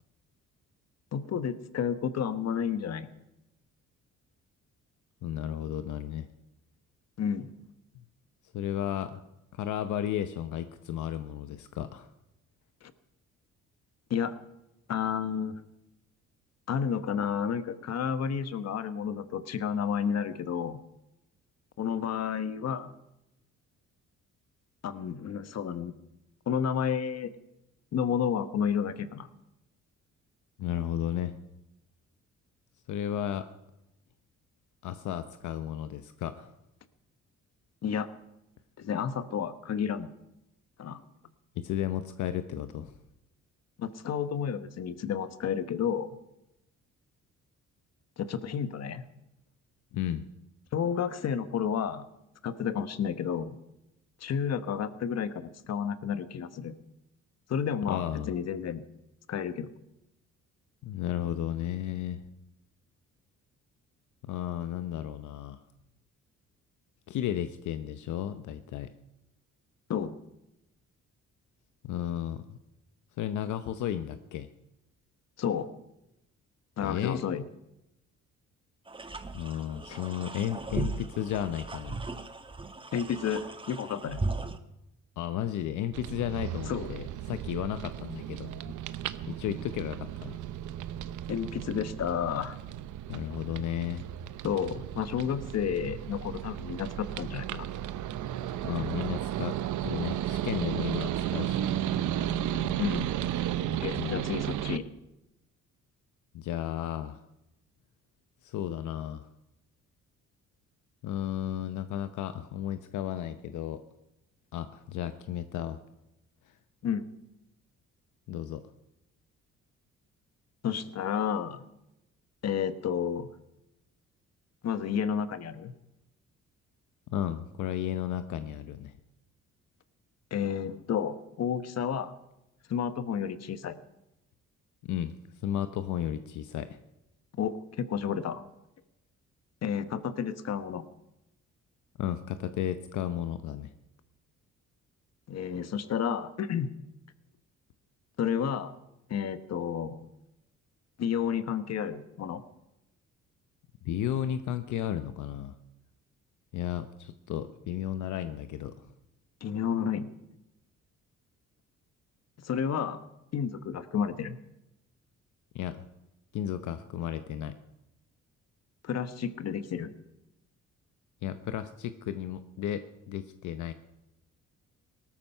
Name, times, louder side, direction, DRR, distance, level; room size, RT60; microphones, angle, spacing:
voice 1, 1.1-3.1 7.2-7.5 12.8-12.9 14.1-14.3 14.9-15.6 16.7-20.8 21.8-22.9 24.8-25.9 26.5-27.3 27.9-29.3 37.8-38.1 38.8-40.1 40.8-41.0 43.8-46.2 48.2-49.0 50.7-52.0 52.4-53.6 54.2-56.7 57.5-58.8 59.3-59.7 69.9-70.1 75.4-75.7 76.8-77.4 79.9-80.0 82.9-84.2 86.7-86.9 91.3-92.6 94.4-97.7 102.8-103.1 103.7-104.8 116.8-117.1 120.6-121.6 122.4-123.3 124.6-125.7 130.3-132.1 132.7-133.8 137.3-138.4 139.6-140.8 145.3-146.7 148.2-148.8 149.1-150.1 151.0-152.4 159.4-160.1 162.4-163.0 163.3-164.4 168.8-169.9, left 8 dB, 60° left, 12 dB, 1.1 m, -31 dB
voice 2, 5.2-6.3 8.5-9.2 9.5-12.1 30.6-31.4 32.9-33.5 34.8-36.5 41.6-42.9 49.9-50.2 57.9-58.4 60.8-62.2 64.2-65.6 67.1-68.9 71.8-72.6 73.2-74.5 76.8-77.2 79.3-82.0 85.2-88.7 89.3-90.4 93.1-94.1 98.6-99.5 99.8-101.8 103.9-104.3 106.3-107.2 108.4-109.3 111.0-113.8 114.5-115.8 118.3-118.6 127.1-128.9 134.8-136.8 142.0-143.7 153.8-155.5 156.5-158.9 165.5-165.9 166.3-167.6 171.2-173.7, left 11 dB, 75° left, 10 dB, 0.8 m, -33 dB
sound 1, 78.9-84.6, right 3 dB, 15° right, 1.1 m, -37 dB
sound 2, 85.9-104.8, right 11 dB, 80° right, 0.8 m, -34 dB
18.5 x 13.5 x 5.6 m, 0.90 s
cardioid pair, 90°, 30 cm